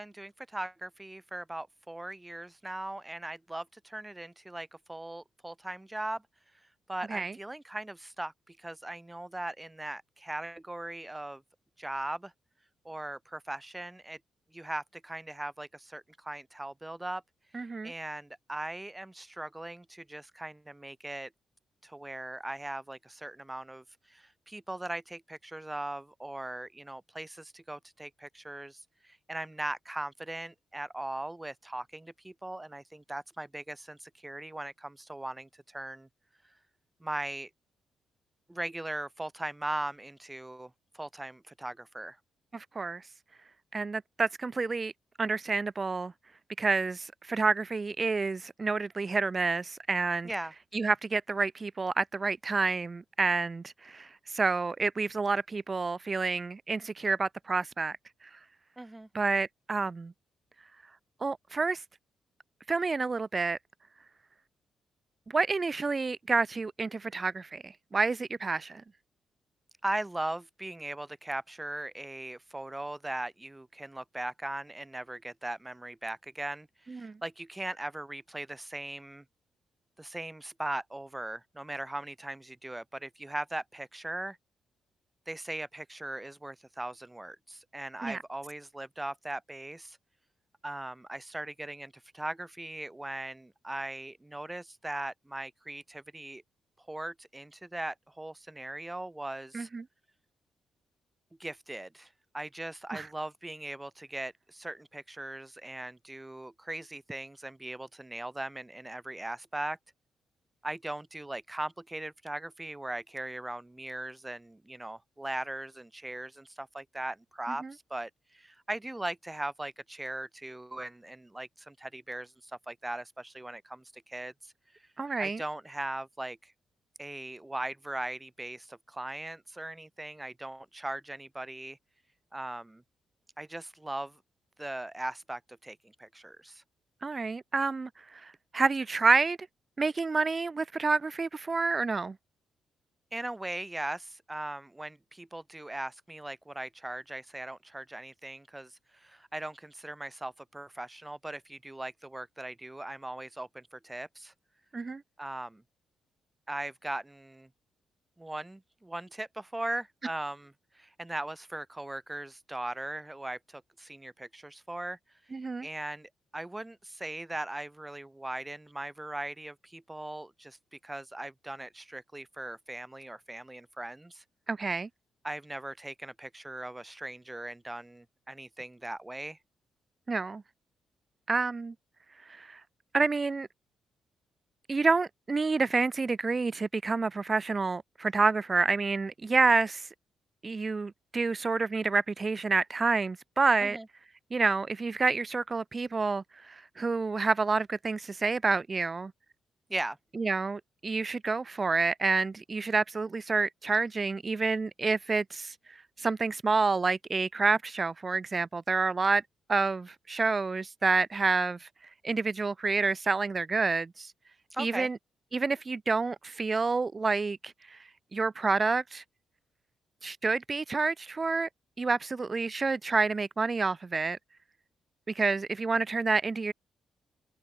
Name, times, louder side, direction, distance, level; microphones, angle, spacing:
voice 1, 0.0-6.2 6.9-11.4 11.8-12.3 12.9-14.2 14.5-17.2 17.8-21.3 21.8-36.1 37.0-37.5 38.5-42.2 50.2-50.5 58.8-59.1 69.8-79.2 80.0-84.4 85.3-90.0 90.6-96.4 96.9-99.7 101.4-102.1 102.3-109.8 110.6-124.3 125.2-126.5 127.0-131.8 132.3-132.8 133.4-134.2 134.6-136.6 143.1-154.3 155.2-155.6 156.5-157.5 158.2-165.0 165.6-170.6 170.8-174.2 175.2-179.4 193.6-193.9 199.7-200.0 214.5-214.9, right 1 dB, 10° right, 3.5 m, -39 dB
voice 2, 17.5-17.9 42.5-43.0 43.7-44.9 45.2-46.1 46.6-50.3 50.7-58.0 59.1-60.1 61.2-61.8 62.7-63.6 65.3-68.8 76.9-77.2 88.0-88.2 99.5-99.8 102.9-103.1 117.6-117.7 125.0-125.4 137.0-137.9 138.2-139.4 139.8-142.2 154.7-155.0 165.3-165.7 174.5-174.9 180.1-180.4 181.3-181.7 182.4-182.6 182.9-183.5 184.7-189.9 190.4-193.8 194.3-199.1 200.2-205.5 206.0-209.2 209.5-211.7 212.0-214.1 214.6-215.0 215.3-217.8 218.1-219.0 220.0-221.5 221.8-224.2 225.2-226.5, right 4 dB, 30° right, 0.4 m, -28 dB
cardioid pair, 100°, 0 cm